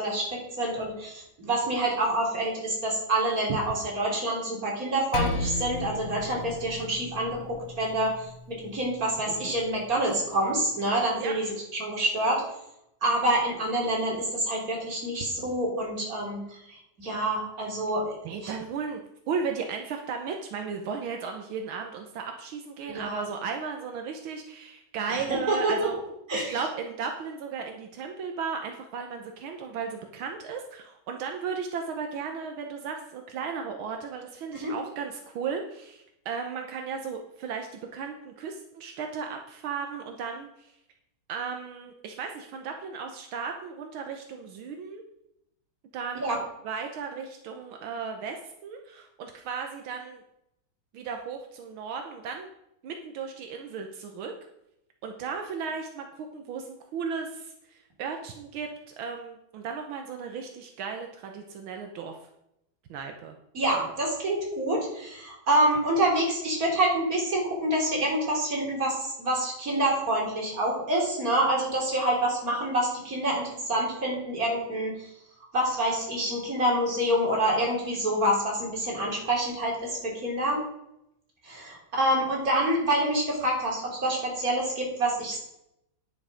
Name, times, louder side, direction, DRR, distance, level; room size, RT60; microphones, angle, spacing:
voice 1, 0.0-11.5 11.8-12.4 13.0-18.2 18.4-18.5 22.9-23.2 25.1-25.9 26.3-26.6 34.5-34.7 46.2-46.4 63.5-75.0 75.5-80.6 81.4-85.4, right 1 dB, 45° right, -2 dB, 3.6 m, -27 dB
Percussion, 5.1-9.9, left 3 dB, 85° left, 2.0 m, -35 dB
voice 2, 18.2-26.0 26.3-40.7 41.3-45.0 45.9-50.2 50.9-52.5 52.8-54.3 55.0-62.2 62.9-63.4, right 6 dB, 85° right, 4 dB, 1.8 m, -35 dB
10.0 x 8.6 x 5.1 m, 0.83 s
omnidirectional pair, 2.2 m